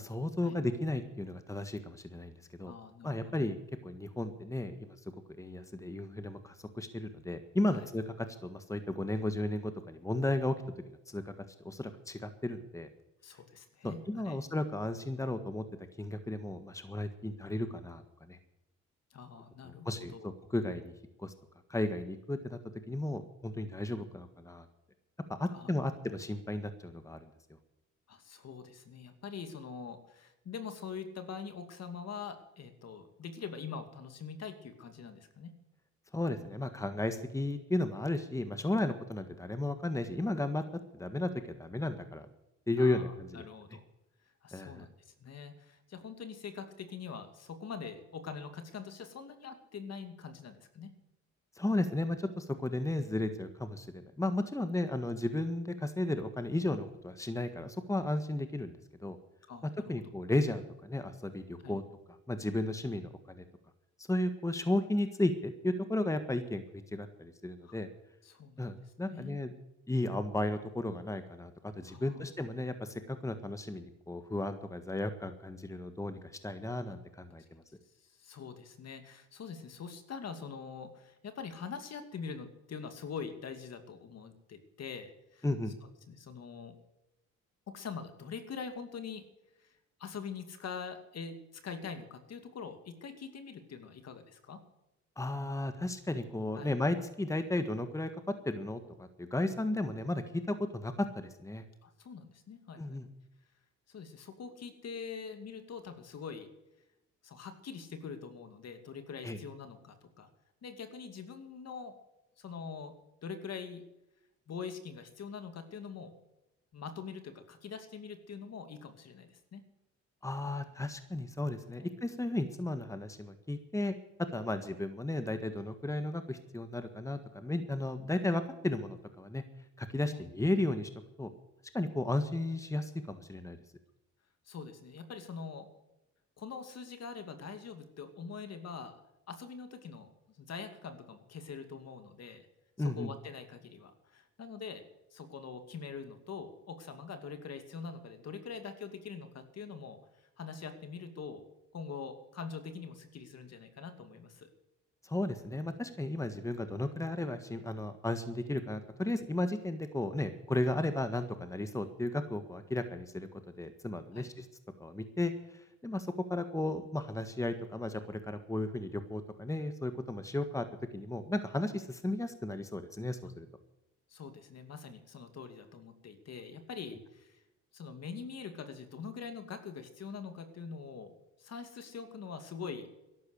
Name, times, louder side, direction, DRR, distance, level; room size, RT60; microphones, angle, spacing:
voice 1, 0.0-2.7 3.0-4.9 5.4-10.6 11.1-11.3 11.6-12.9 13.8-15.6 16.0-18.0 18.3-18.4 19.6-20.9 21.2-21.3 21.7-22.6 22.9-24.7 25.4-27.3 36.1-40.6 40.9-42.3 42.7-43.4 44.5-44.9 51.5-58.8 59.0-59.2 59.9-61.8 62.3-63.4 64.1-66.6 66.9-67.9 68.6-69.5 69.9-77.6 85.4-85.7 95.2-98.1 98.4-101.6 102.8-103.1 109.2-109.4 120.2-129.4 129.8-130.9 131.2-131.3 131.7-133.6 142.8-143.1 155.0-164.4 164.8-165.3 165.8-170.6 170.9-173.5, left 1 dB, 10° left, 9 dB, 1.6 m, -34 dB
voice 2, 2.7-3.4 7.7-7.9 13.2-14.4 19.1-20.3 25.5-26.0 28.1-35.5 42.8-43.8 44.4-50.9 59.5-60.1 61.6-61.8 67.6-67.8 68.2-68.6 69.1-69.4 71.9-72.3 78.0-85.5 86.1-86.8 87.7-89.2 89.6-89.7 90.0-94.6 96.6-96.7 101.8-103.0 103.9-106.5 107.2-110.3 110.6-111.9 112.4-113.0 113.2-113.8 114.5-116.2 116.7-119.6 121.8-121.9 130.1-130.2 134.5-135.7 136.4-139.0 139.3-140.1 140.3-142.5 142.8-144.8 145.1-150.0 150.4-151.4 151.7-154.5 164.1-164.3 174.1-177.4 177.7-181.1 181.4-182.9, left 6 dB, 55° left, 8 dB, 2.5 m, -44 dB
13.5 x 11.5 x 6.7 m, 0.94 s
cardioid pair, 90°, 30 cm